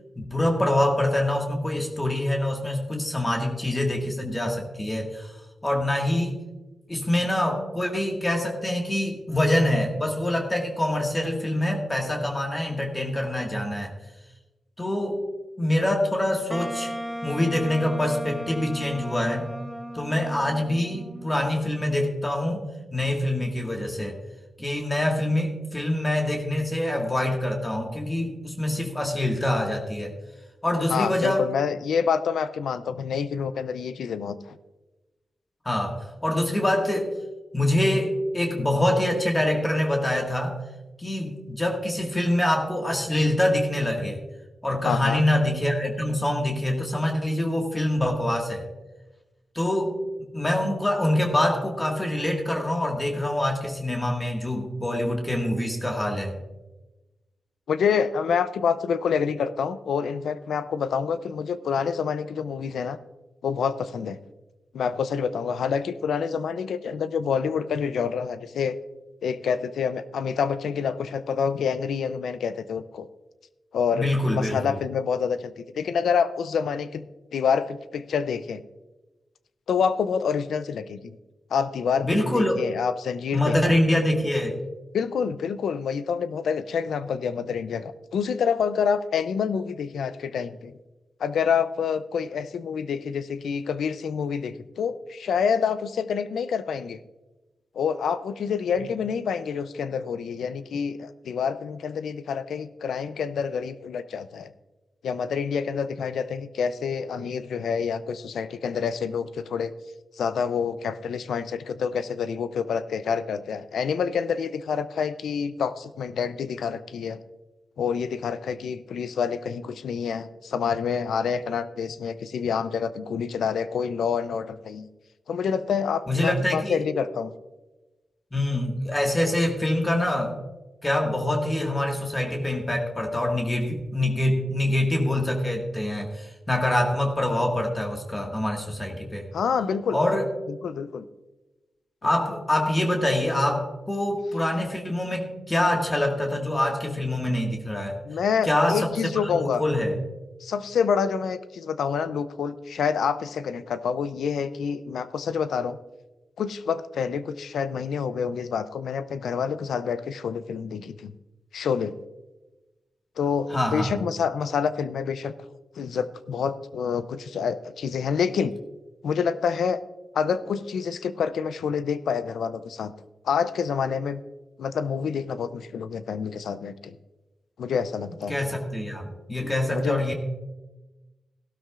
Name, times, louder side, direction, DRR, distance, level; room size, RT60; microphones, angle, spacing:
voice 1, 0.2-5.3 5.6-6.4 6.9-13.9 14.8-15.3 15.6-16.9 17.2-19.5 19.9-24.2 24.6-30.1 30.6-31.5 35.7-37.2 37.5-40.6 41.0-44.2 44.6-48.7 49.6-50.0 50.3-56.4 73.9-74.8 82.0-82.7 83.3-84.6 126.1-126.8 128.3-130.4 130.8-139.3 139.9-140.3 142.0-148.0 148.5-150.0 163.5-163.9 178.3-180.1, left 1 dB, 25° left, 1 dB, 1.7 m, -25 dB
Wind instrument woodwind instrument, 16.5-21.5, equal, 5° right, 0.5 m, -36 dB
voice 2, 30.9-34.6 44.8-45.2 57.7-63.0 63.4-64.2 64.7-68.8 69.2-73.1 73.7-77.1 77.3-78.6 79.7-81.2 81.5-83.6 84.9-90.8 91.2-97.0 97.7-104.5 105.0-109.7 110.2-117.2 117.8-124.9 125.3-127.3 139.3-140.0 140.5-141.0 148.1-149.6 150.4-155.8 156.4-161.1 161.5-161.9 163.2-165.3 165.8-168.5 169.0-169.8 170.1-172.9 173.2-174.2 174.6-177.0 177.6-178.3 179.7-180.0, left 6 dB, 85° left, 13 dB, 0.5 m, -27 dB
16.0 x 12.5 x 2.5 m, 1.1 s
cardioid pair, 50°, 0 cm